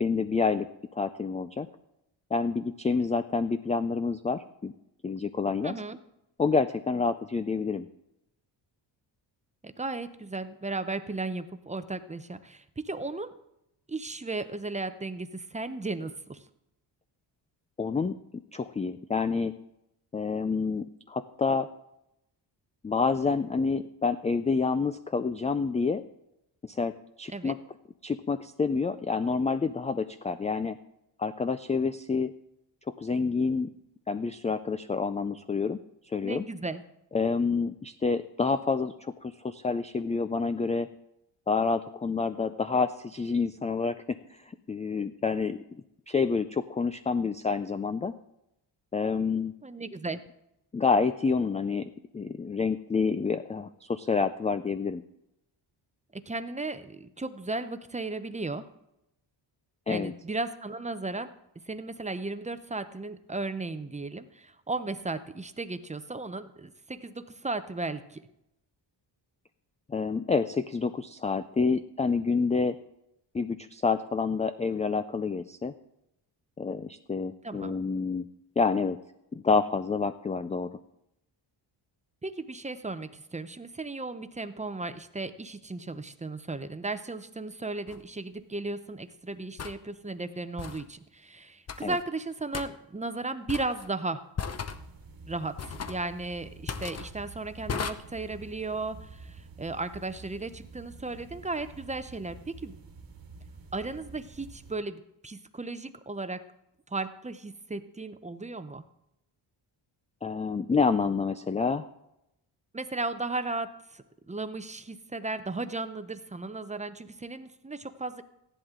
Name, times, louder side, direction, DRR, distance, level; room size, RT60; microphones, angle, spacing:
voice 1, 0.0-0.7 0.9-1.7 2.3-4.7 5.0-5.7 6.4-7.9 17.8-18.2 18.5-19.5 20.1-21.7 22.8-26.0 26.6-27.6 28.0-30.8 31.2-32.3 33.0-33.7 34.1-35.8 36.1-36.4 37.1-40.9 41.5-45.6 46.1-48.1 48.9-49.5 50.7-55.0 59.9-60.1 69.9-72.8 73.3-75.7 76.6-78.3 78.6-79.0 79.3-80.7 91.8-92.0 110.2-111.9, left 4 dB, 15° left, 11 dB, 0.3 m, -28 dB
voice 2, 5.6-6.0 9.6-13.4 13.9-16.4 27.3-27.5 36.2-36.8 49.6-50.2 56.1-58.7 59.9-61.3 61.7-68.3 77.4-77.8 82.2-94.2 95.3-102.7 103.7-106.4 106.9-108.8 112.7-118.2, right 3 dB, 15° right, 11 dB, 0.6 m, -35 dB
sound 1, 87.9-88.0 89.6-89.8 90.6-90.8 91.7-92.0 92.5-92.7 93.5-93.9 94.4-94.8 95.6-96.0 96.7-97.1 97.7-97.9, left 6 dB, 35° left, 0.8 m, -35 dB
sound 2, 94.7-104.7, right 4 dB, 50° right, 1.5 m, -49 dB
14.5 x 11.0 x 3.7 m, 0.85 s
cardioid pair, 100°, 47 cm